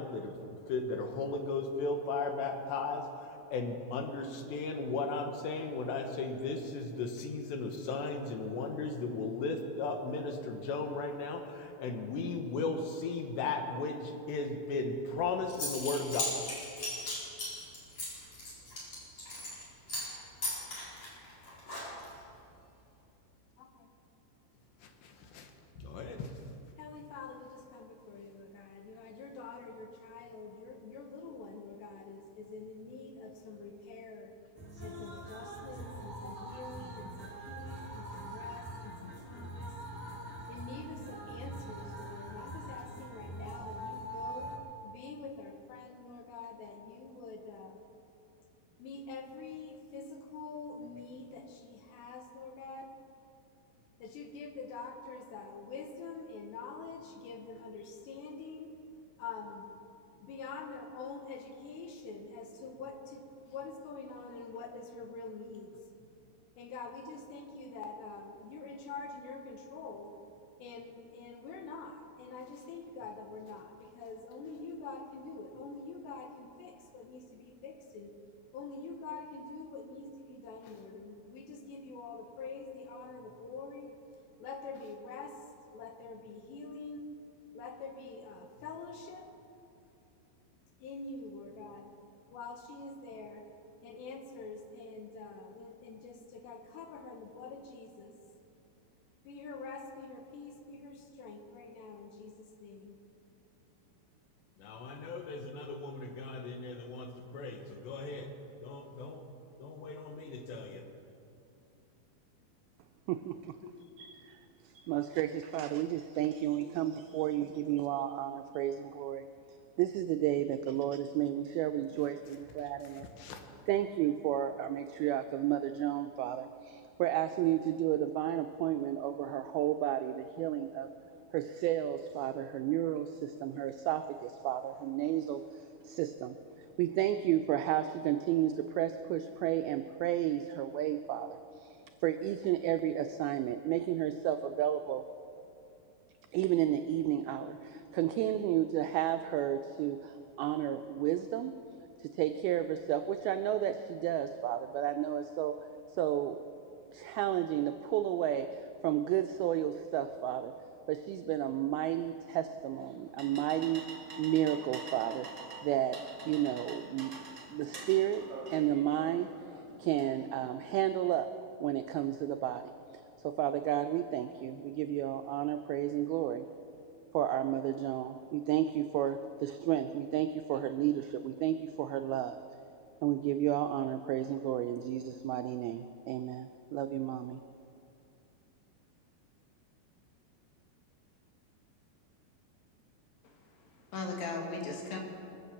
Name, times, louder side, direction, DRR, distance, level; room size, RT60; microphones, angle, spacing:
voice 1, 0.0-16.4 23.6-23.9 24.8-26.5 26.8-34.3 34.8-39.7 40.5-44.5 44.8-47.8 48.8-52.9 54.0-58.7 59.2-59.7 60.2-65.8 66.6-70.1 70.6-78.1 78.5-84.0 84.4-85.4 85.7-87.1 87.5-89.3 90.8-91.9 92.3-93.4 93.8-98.1 99.3-102.3 102.6-103.0 104.6-108.3 108.6-109.3 109.6-110.9 115.4-117.0 117.3-117.9 118.3-118.8 119.1-119.3 121.9-122.4 122.8-123.5, left 3 dB, 85° left, 5 dB, 3.5 m, -41 dB
Zipper (clothing) / Coin (dropping), 15.1-15.2 15.5-19.6 19.9-20.1 20.4-22.2, left 1 dB, 40° left, 5.4 m, -37 dB
sound 1, 34.6-44.6, right 1 dB, 10° right, 1.1 m, -43 dB
voice 2, 113.1-113.5 114.0-119.3 119.8-123.1 123.7-130.9 131.3-136.4 136.8-141.8 142.0-145.0 146.3-151.6 152.0-155.6 155.9-156.4 156.9-160.5 160.9-163.8 164.2-165.3 165.6-167.2 167.5-169.3 169.8-171.3 171.6-172.7 173.2-176.5 177.1-182.4 183.0-187.4, right 12 dB, 85° right, 8 dB, 2.1 m, -32 dB
sound 2, 162.7-170.7, right 4 dB, 50° right, 1.3 m, -47 dB
voice 3, 193.2-195.0, left 3 dB, 60° left, 1 dB, 3.5 m, -38 dB
24.0 x 8.3 x 7.2 m, 2.7 s
omnidirectional pair, 4.9 m